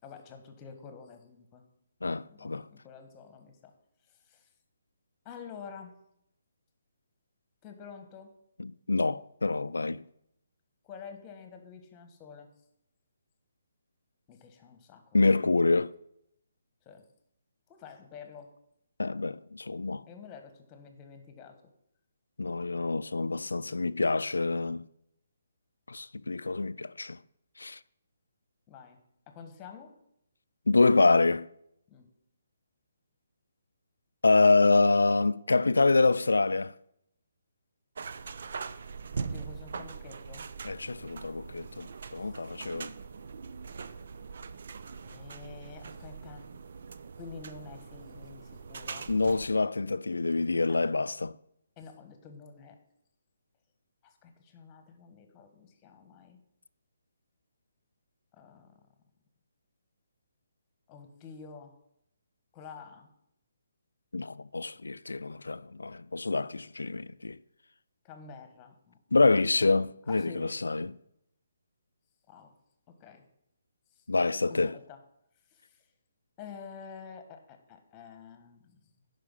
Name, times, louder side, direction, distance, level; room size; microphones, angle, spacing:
voice 1, 0.0-1.6 2.3-3.7 4.1-4.5 5.2-5.9 7.6-8.3 10.8-12.5 14.3-15.2 15.6-15.7 16.8-17.0 17.7-18.5 20.1-21.6 28.7-29.0 29.3-29.9 31.9-32.1 39.2-40.5 42.2-42.4 45.0-46.5 47.2-49.1 50.7-50.8 51.8-52.8 54.0-56.4 58.3-58.8 60.9-61.7 62.5-63.1 68.0-69.0 69.5-69.7 70.1-70.6 72.3-72.5 72.9-73.2 74.0-74.1 74.5-75.0 75.5-75.9 76.4-78.8, left 6 dB, 20° left, 1.5 m, -48 dB
voice 2, 2.0-2.7 8.6-10.0 15.1-15.9 19.0-20.0 22.4-24.8 25.9-27.2 27.6-27.8 30.7-31.5 34.2-36.7 40.6-41.9 42.1-42.9 49.1-51.3 64.1-67.4 69.1-70.9 74.1-74.7, left 3 dB, 85° left, 0.4 m, -26 dB
sound 1, 38.0-49.5, right 5 dB, 60° right, 0.5 m, -42 dB
10.0 x 5.6 x 5.5 m
hypercardioid pair, 145°, 0 cm